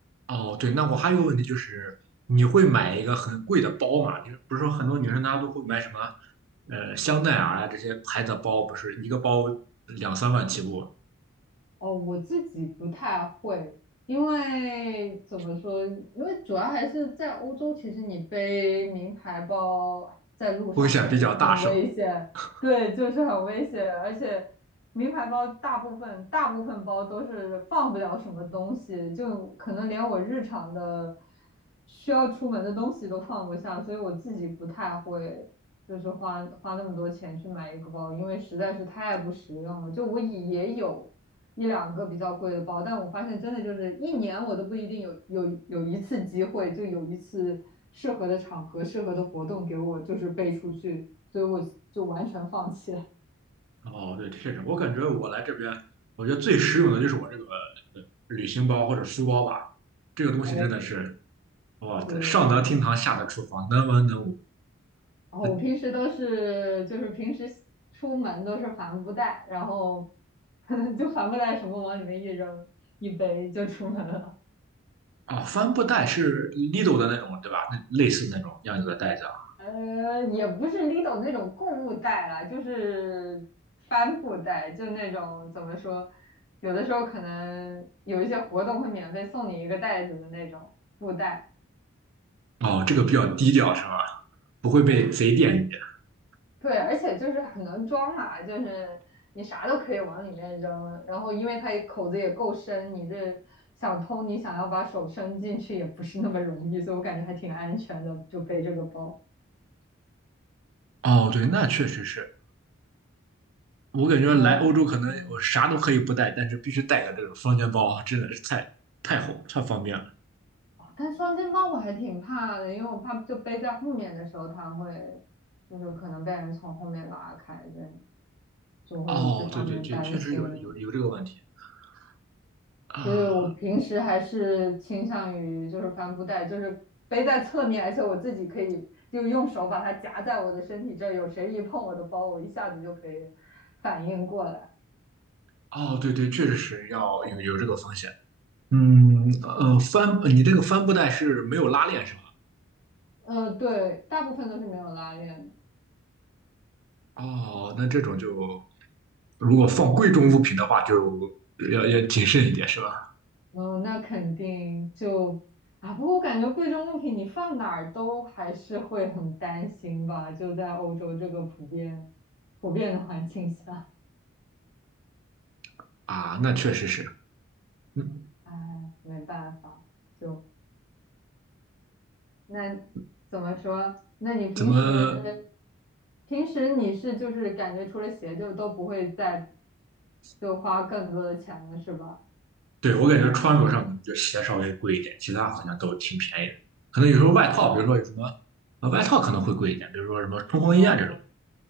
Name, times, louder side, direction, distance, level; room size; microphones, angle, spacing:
voice 1, 0.3-1.9 2.3-6.1 6.7-9.6 9.9-10.9 20.8-21.8 22.4-22.5 53.8-55.8 56.2-57.7 58.3-59.7 60.2-61.1 61.8-64.3 65.4-65.6 75.3-79.5 92.6-94.2 94.6-95.9 111.0-112.3 113.9-118.6 119.0-120.1 129.1-131.3 131.6-131.7 132.9-133.4 145.7-148.1 148.7-152.2 157.2-158.6 159.4-161.3 161.6-163.1 176.1-177.1 178.0-178.3 184.6-185.4 192.8-196.5 196.9-198.3 198.8-201.1, right 5 dB, 80° right, 0.4 m, -23 dB
voice 2, 11.8-13.7 14.1-20.1 20.4-22.2 22.6-24.4 24.9-31.1 31.9-35.4 35.9-41.1 41.6-47.6 47.9-51.0 51.3-51.7 51.9-53.0 60.5-60.6 62.0-62.4 65.3-67.5 68.0-70.0 70.7-72.6 73.0-74.3 75.4-75.6 79.6-83.4 83.9-86.0 86.6-90.7 91.0-91.4 96.6-99.0 99.3-103.4 103.8-109.1 114.2-114.7 115.1-115.3 120.8-125.2 125.7-128.0 128.9-130.7 133.0-136.7 137.1-138.8 139.1-144.6 153.2-155.5 163.5-165.4 165.8-172.1 172.6-173.8 178.5-179.8 180.2-180.4 182.5-182.8 183.3-183.9 184.2-185.4 186.3-189.4 190.4-192.1 200.5-200.9, left 1 dB, 60° left, 1.5 m, -30 dB
3.8 x 2.6 x 2.8 m
head